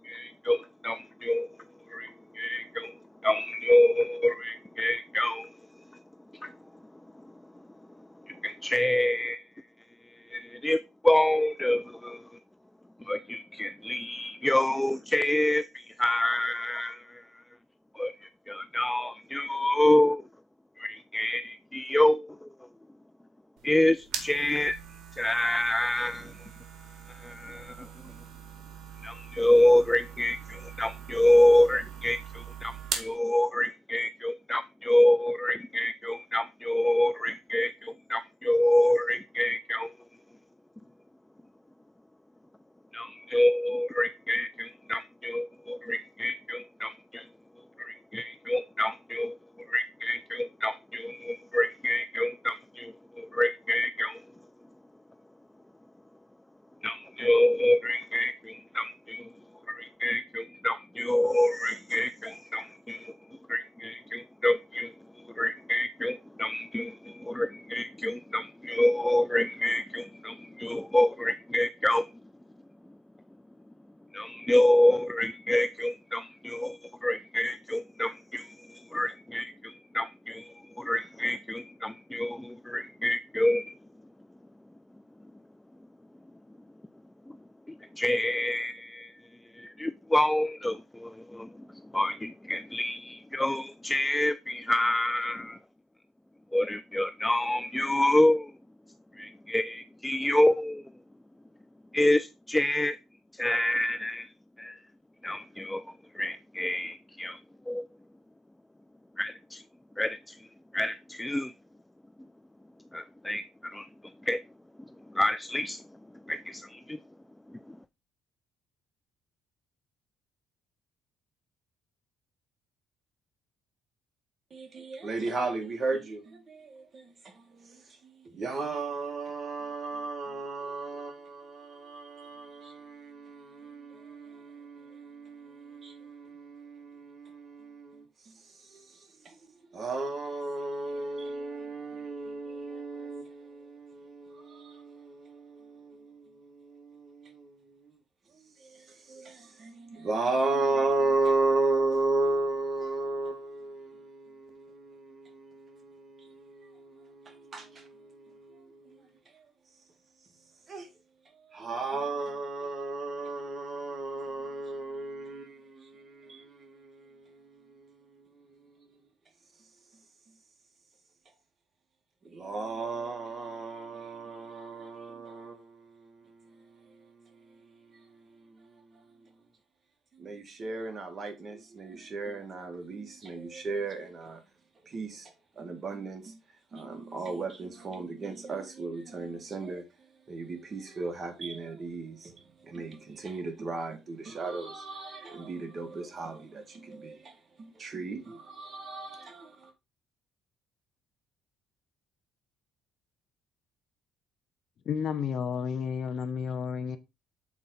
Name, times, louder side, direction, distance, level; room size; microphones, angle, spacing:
voice 1, 0.0-1.5 1.9-3.0 3.2-5.5 6.4-6.5 8.3-9.6 10.1-10.8 11.0-12.2 13.0-17.4 18.0-20.2 20.8-22.5 23.6-24.8 25.2-26.5 27.1-27.9 29.0-39.9 42.9-47.3 47.8-49.4 49.7-54.2 56.8-59.3 59.7-63.2 63.5-64.9 65.4-72.0 74.1-83.7 88.0-89.1 89.5-91.5 91.9-95.6 96.5-98.5 99.1-100.8 101.9-103.0 103.3-104.3 104.6-104.8 105.2-105.8 106.1-107.4 107.7-107.8 109.2-109.6 110.0-110.4 110.7-111.5 112.9-113.9 114.2-114.4 115.1-115.8 116.3-117.0, left 1 dB, 10° left, 0.3 m, -27 dB
sound 1, 23.6-33.2, right 7 dB, 70° right, 1.7 m, -41 dB
voice 2, 124.5-139.4 139.7-148.0 148.3-159.5 160.7-160.9 161.3-169.1 172.2-179.3 180.1-184.4 184.8-186.4 186.7-189.8 190.3-199.7, right 3 dB, 35° right, 1.9 m, -35 dB
voice 3, 204.9-207.0, left 7 dB, 55° left, 0.8 m, -31 dB
7.3 x 4.3 x 4.0 m
cardioid pair, 115°, 0 cm